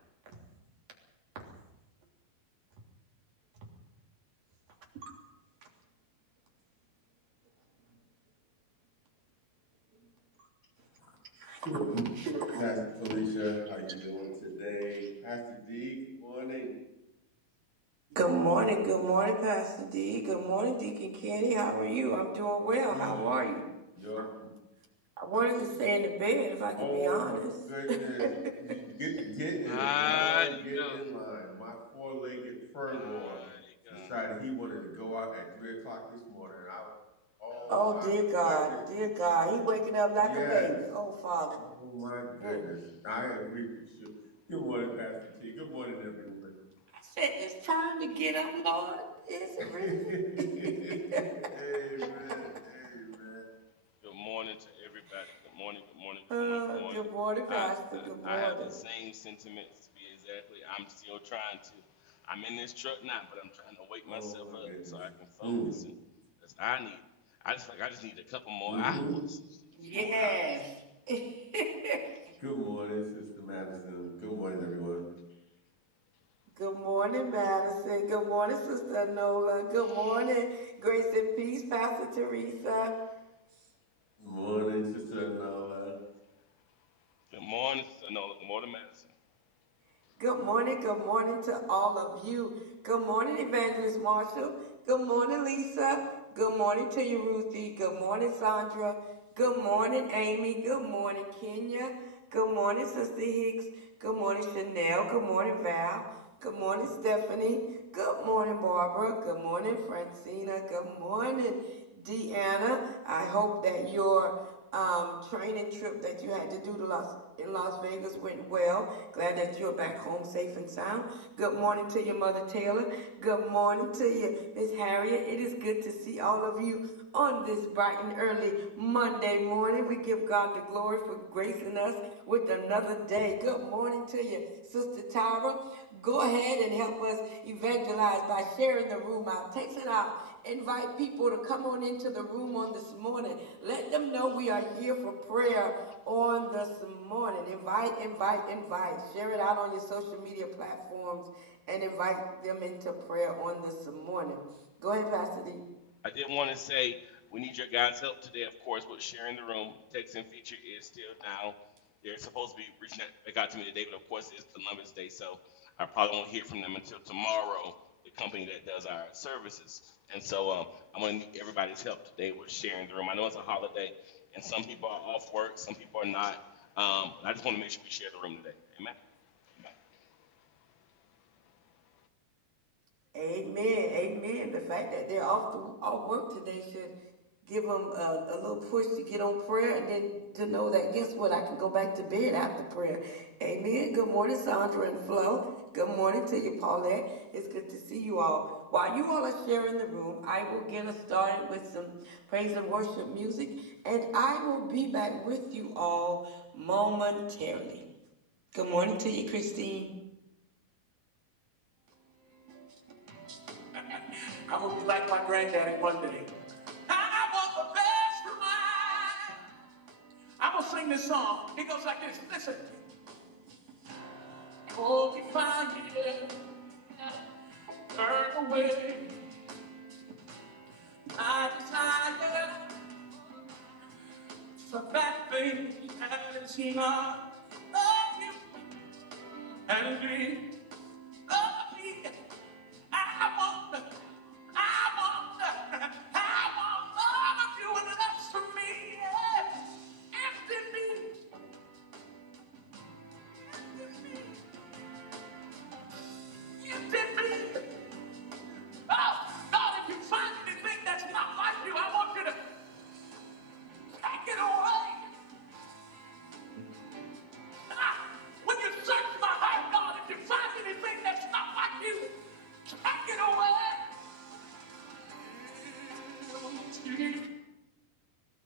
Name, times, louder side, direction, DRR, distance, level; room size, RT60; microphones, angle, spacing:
voice 1, 11.6-12.0 12.6-16.7 22.9-23.3 24.0-24.5 26.8-27.4 27.7-28.3 28.6-33.4 33.9-36.9 37.4-38.1 38.4-38.8 40.2-40.8 41.7-42.8 43.0-43.7 44.0-44.1 44.5-46.5 49.6-53.4 64.1-65.0 65.4-65.7 68.7-69.1 72.4-75.0 84.2-85.9, right 1 dB, 30° left, 2 dB, 6.7 m, -37 dB
voice 2, 12.2-12.6 18.1-23.6 24.2-24.3 25.2-27.5 27.9-28.8 37.7-41.6 42.4-42.6 47.2-49.0 49.3-50.1 51.1-51.2 55.1-55.4 56.3-58.7 69.8-70.7 71.1-72.0 76.6-82.9 90.2-92.5 92.8-94.5 94.9-96.0 96.4-99.0 99.4-106.0 106.4-107.6 107.9-114.3 114.7-117.1 117.4-132.0 132.3-134.4 134.7-145.7 146.1-154.4 154.8-155.6 183.1-186.9 187.5-195.4 195.7-207.8 208.5-209.9 212.5-223.6 223.8-277.3, right 3 dB, 70° right, 0 dB, 5.1 m, -32 dB
voice 3, 29.7-31.0 32.9-34.1 54.0-57.1 57.5-65.1 65.4-65.5 66.6-67.0 67.4-69.0 69.9-70.5 80.0-80.2 87.3-89.0 156.0-161.5 162.0-167.7 168.1-179.0 179.6-179.8, left 11 dB, 80° left, 12 dB, 2.7 m, -37 dB
23.5 x 21.5 x 5.8 m, 0.92 s
omnidirectional pair, 4.2 m